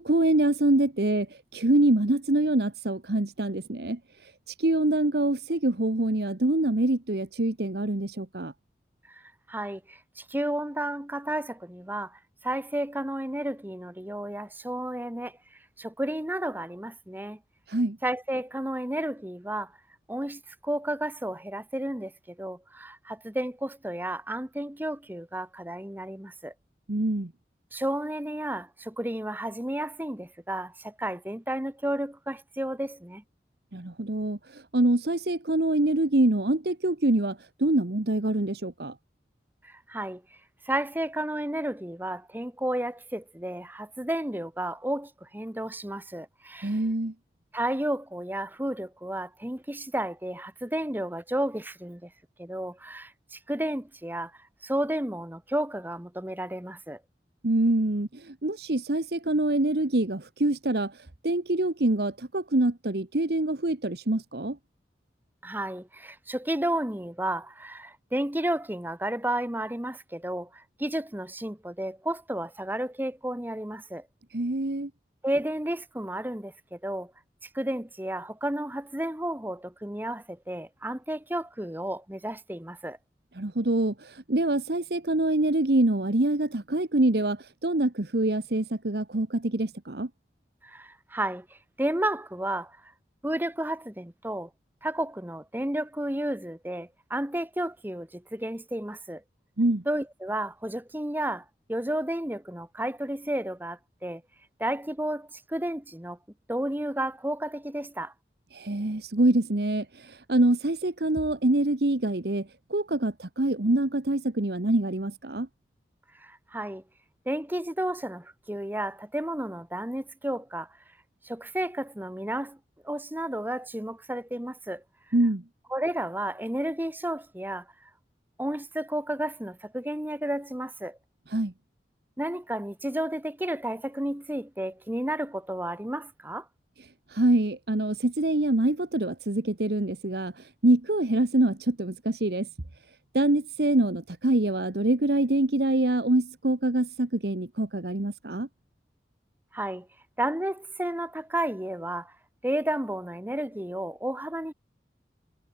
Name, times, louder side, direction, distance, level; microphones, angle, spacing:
voice 1, 0.0-4.0 4.6-8.5 17.7-18.0 26.9-27.3 33.7-38.9 46.6-47.1 57.4-61.0 61.2-64.6 74.3-74.9 83.4-90.1 99.6-99.8 108.5-115.5 125.1-125.4 131.3-131.5 137.1-142.5 143.1-148.5, right 1 dB, 65° right, 1.3 m, -25 dB
voice 2, 9.5-15.4 15.8-17.4 18.0-19.7 20.1-26.5 27.7-33.2 39.6-40.2 40.6-46.8 47.5-52.1 52.4-54.3 54.6-57.0 65.4-74.0 75.2-77.1 77.4-83.0 90.6-91.5 91.8-92.9 93.2-94.5 94.8-99.2 99.9-104.2 104.6-106.2 106.5-108.1 116.2-116.8 117.3-120.7 121.2-122.6 122.8-124.8 125.7-127.6 128.4-131.0 132.2-136.5 149.5-149.9 150.2-152.1 152.4-154.5, right 1 dB, 10° right, 1.1 m, -32 dB
head